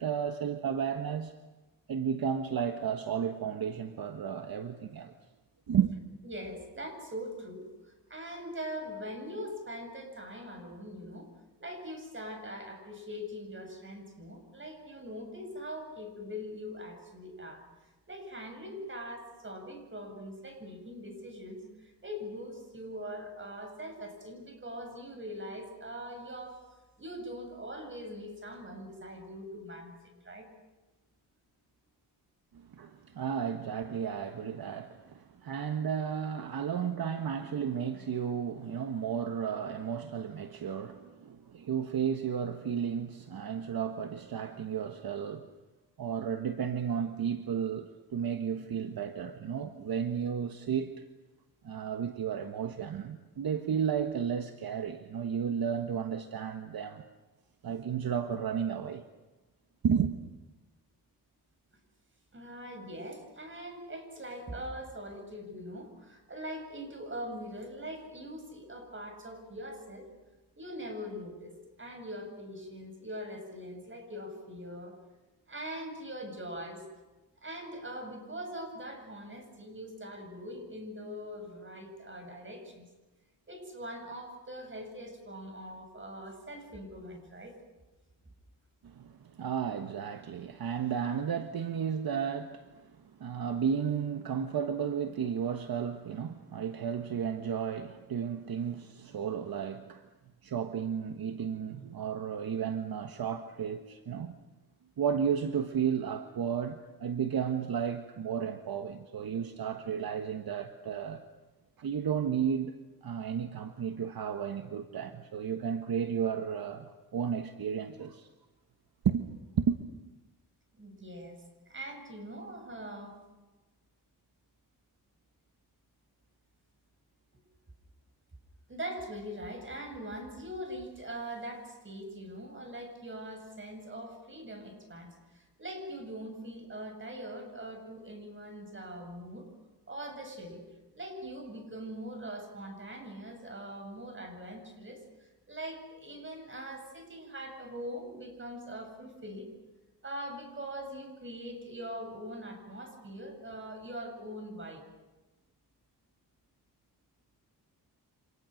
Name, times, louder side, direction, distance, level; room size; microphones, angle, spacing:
voice 1, 0.0-1.4 1.9-5.1 5.7-5.9 32.5-45.5 46.0-51.1 51.6-57.0 57.6-59.0 59.8-60.2 88.8-100.1 100.4-104.4 105.0-111.2 111.8-112.7 113.0-118.3 119.0-119.8, right 7 dB, 60° right, 1.5 m, -33 dB
voice 2, 6.2-11.3 11.6-17.6 18.1-26.6 27.0-30.5 62.3-70.1 70.6-75.0 75.5-76.8 77.4-82.9 83.5-87.6 120.7-123.2 128.7-139.5 139.9-140.6 140.9-149.5 150.0-154.8, equal, 30° right, 7.5 m, -42 dB
29.5 x 26.5 x 6.6 m
cardioid pair, 105°, 40 cm